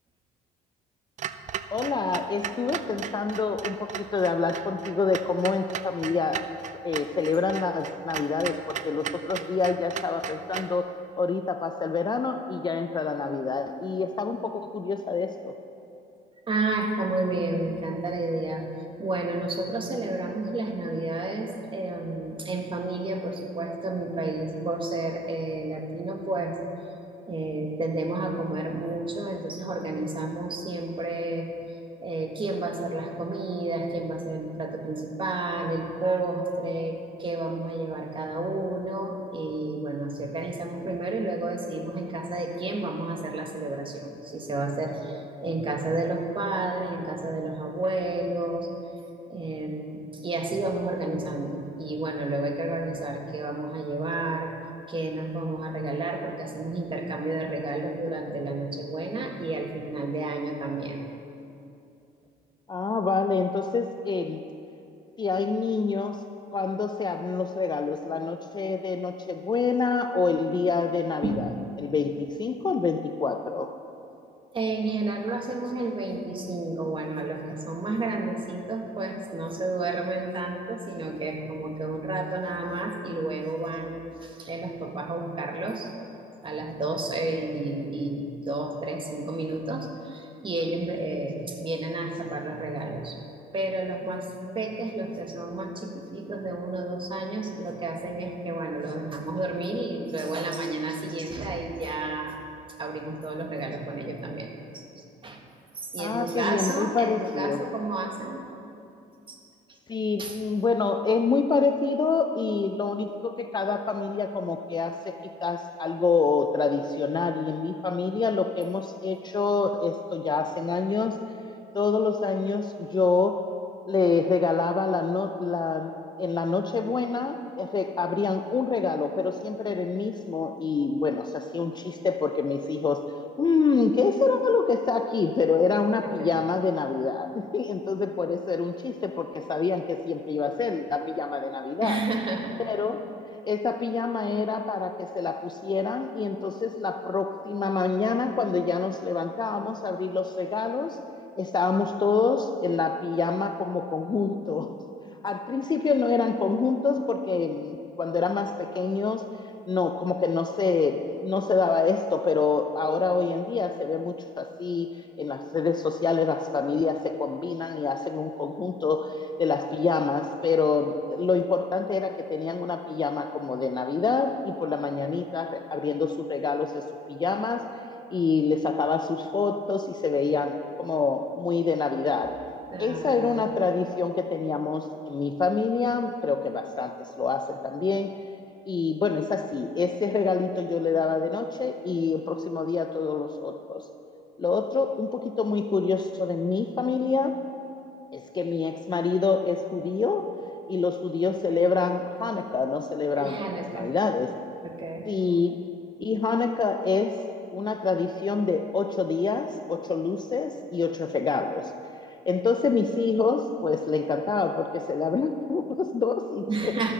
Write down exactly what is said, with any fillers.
Hola, estuve pensando un poquito de hablar contigo de cómo en tu familia eh, celebran las Navidades, porque los otros días ya estaba pensando, ahorita pasa el verano y ya entra la Navidad, y estaba un poco curiosa de esto. Ah, está muy bien, me encanta la idea. Bueno, nosotros celebramos las Navidades em, en familia, por supuesto, en mi país, por ser eh, latino, pues eh, tendemos a comer mucho, entonces organizamos siempre eh, quién va a hacer las comidas, quién va a hacer el plato principal, el postre, qué vamos a llevar cada uno, y bueno, así organizamos primero y luego decidimos en casa de quién vamos a hacer la celebración, si se va a hacer en casa de los padres, en casa de los abuelos, eh, y así vamos organizando. Y bueno, luego hay que organizar qué vamos a llevar, qué nos vamos a regalar, porque hacemos intercambio de regalos durante la Nochebuena y al final de año también. Ah, vale, entonces, eh, si hay niños, ¿cuándo se abren los regalos? ¿La noche de Nochebuena o el día de Navidad? ¿El veinticinco o el veinticuatro? En general lo hacemos el veinticinco. Bueno, los que son más grandecitos pues no se duermen tanto, sino que es como que un rato nada más y luego van eh, los papás a buscarlos a las doce y, y dos, tres, cinco minutos y ellos eh, vienen a sacar los regalos. Pero los más peques, los que son más chiquititos de uno o dos años, lo que hacen es que, bueno, los dejamos dormir y luego en la mañana siguiente ahí ya abrimos todos los regalos con ellos también. Y en Ah, tu qué bien, muy caso, en tu caso, parecido. ¿cómo hacen? Sí, mm, bueno, es muy parecido y lo único que cada familia como que hace quizás algo tradicional. Y en mi familia lo que hemos hecho esto ya hace años, todos los años yo les regalaba la no- la, en la Nochebuena, eh, re- abrían un regalo, pero siempre era el mismo y bueno, se hacía un chiste porque mis hijos, "Mm, ¿qué será lo que está aquí?" Pero era una pijama de Navidad. Entonces por eso era un chiste porque sabían que siempre iba a ser la pijama de Navidad. Pero esa pijama era para que se la pusieran y entonces la próxima mañana cuando ya nos levantábamos a abrir los regalos, estábamos todos en la pijama como conjuntos. Al principio no eran conjuntos porque cuando eran más pequeños no, como que no se, no se daba esto, pero ahora hoy en día se ve mucho así en las redes sociales, las familias se combinan y hacen un conjunto de las pijamas, pero lo importante era que tenían una pijama como de Navidad y por la mañanita re- abriendo sus regalos de sus pijamas y les sacaba sus fotos y se veían como muy de Navidad. Esa era una Ah, tradición que teníamos en mi familia, creo que bastantes lo hacen también. Y bueno, es así, ese regalito yo le daba de noche y el próximo día todos los otros. Lo otro, un poquito muy curioso de mi familia, es que mi ex marido es judío y los judíos celebran Hanukkah, no celebran las Hanukkah. Navidades. Ok. Y, y Hanukkah es una tradición de ocho días, ocho luces y ocho regalos. Entonces mis hijos, pues le encantaba porque celebraban los dos y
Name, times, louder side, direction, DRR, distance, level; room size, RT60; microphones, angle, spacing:
Clock, 1.2-10.8, right 9 dB, 45° right, 0.5 m, -36 dB
voice 1, 1.7-6.4 6.8-15.5 62.7-64.4 65.2-66.2 66.5-71.5 71.8-73.8 87.3-87.4 106.0-107.6 109.9-121.2 121.7-123.5 123.9-133.1 133.4-142.1 142.6-143.0 143.4-151.0 151.4-154.8 155.2-159.2 159.7-177.6 178.1-182.4 182.8-188.1 188.7-193.9 194.4-197.4 198.1-200.3 200.7-203.4 203.7-204.3 205.1-205.6 206.0-207.2 207.5-211.7 212.3-216.8, left 4 dB, 25° left, 7 dB, 0.5 m, -26 dB
voice 2, 16.5-18.6 19.0-26.6 27.3-31.5 32.0-48.7 49.3-54.5 54.9-61.0 66.4-66.5 71.2-71.4 74.5-85.9 86.4-93.2 93.5-102.4 102.8-105.4 105.8-108.4 109.3-109.4 110.2-110.4 136.2-136.3 141.8-142.6 182.7-183.5 201.3-201.7 203.1-203.9 204.6-205.1 216.5-216.9, right 2 dB, 30° right, 3 dB, 1.6 m, -31 dB
13.5 x 7.4 x 6.6 m, 2.6 s
cardioid pair, 110°, 17 cm